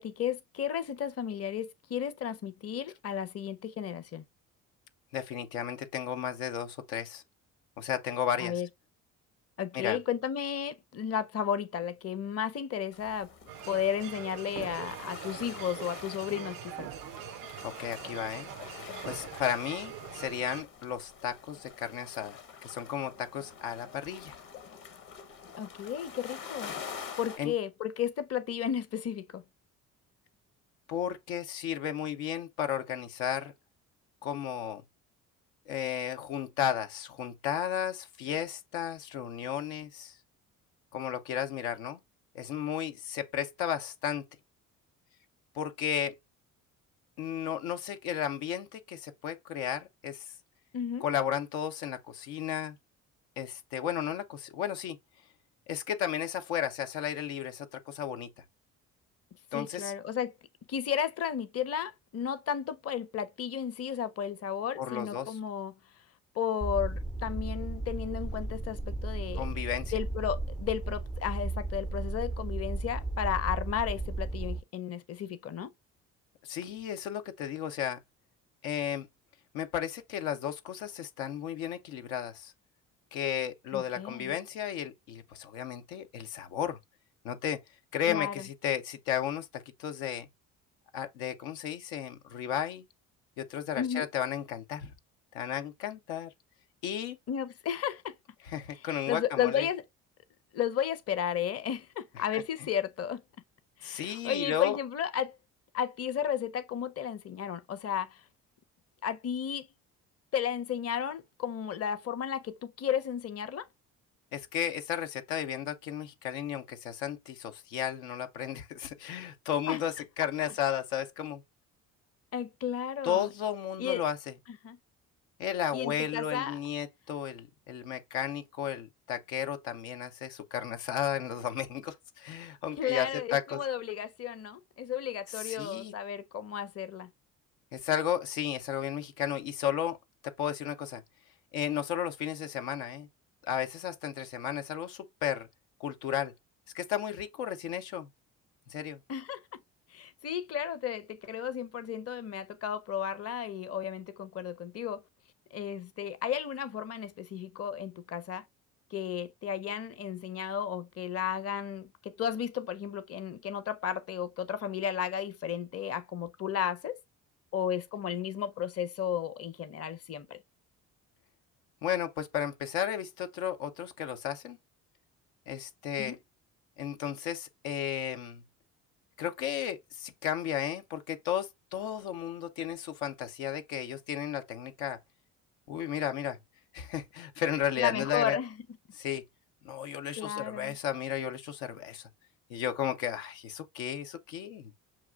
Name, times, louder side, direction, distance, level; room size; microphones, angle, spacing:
voice 1, 0.0-4.2 8.4-8.7 9.6-13.3 13.6-16.9 25.6-26.7 27.2-29.4 50.7-51.0 59.5-60.3 60.7-65.7 66.3-69.5 69.9-75.7 83.7-84.3 88.1-88.4 93.8-94.1 97.3-98.1 99.1-99.8 100.5-103.2 103.8-105.3 105.7-108.2 109.0-109.7 110.3-113.6 119.7-119.8 122.3-123.3 123.8-124.0 124.6-124.8 125.7-126.6 132.8-137.1 149.1-149.4 149.9-155.0 155.5-158.4 158.9-167.0 167.5-170.4 176.0-176.2 187.8-188.5 190.2-190.7, left 9 dB, 40° left, 0.7 m, -33 dB
voice 2, 5.1-7.2 7.8-8.5 9.7-10.0 17.6-18.8 19.0-24.4 27.1-27.5 30.9-33.5 34.2-34.8 35.7-40.1 40.9-42.0 42.3-44.3 45.6-46.2 47.2-50.3 51.0-52.8 53.4-55.0 55.7-58.3 59.5-59.9 64.8-65.4 69.3-69.9 76.4-78.0 78.6-79.1 79.5-82.5 83.1-86.8 87.2-87.6 87.9-90.3 90.9-92.8 93.4-94.9 95.3-96.3 96.8-97.2 98.4-99.7 102.3-102.4 103.8-104.8 114.3-121.4 123.0-124.3 125.4-133.6 135.3-135.9 137.7-140.0 140.2-141.0 141.5-143.1 143.4-145.5 145.8-146.3 146.7-148.1 148.7-149.0 171.8-174.6 175.5-176.2 176.8-178.4 179.2-185.0 185.7-186.4 186.7-188.4 188.9-189.2 189.6-192.1 192.5-194.7, left 10 dB, 85° left, 0.7 m, -34 dB
sound 1, 12.9-27.4, left 7 dB, 65° left, 1.1 m, -46 dB
sound 2, 13.5-20.6, right 13 dB, 65° right, 0.5 m, -43 dB
sound 3, 66.6-74.6, right 2 dB, 5° right, 0.3 m, -35 dB
7.2 x 2.4 x 2.3 m
supercardioid pair, 65°, 36 cm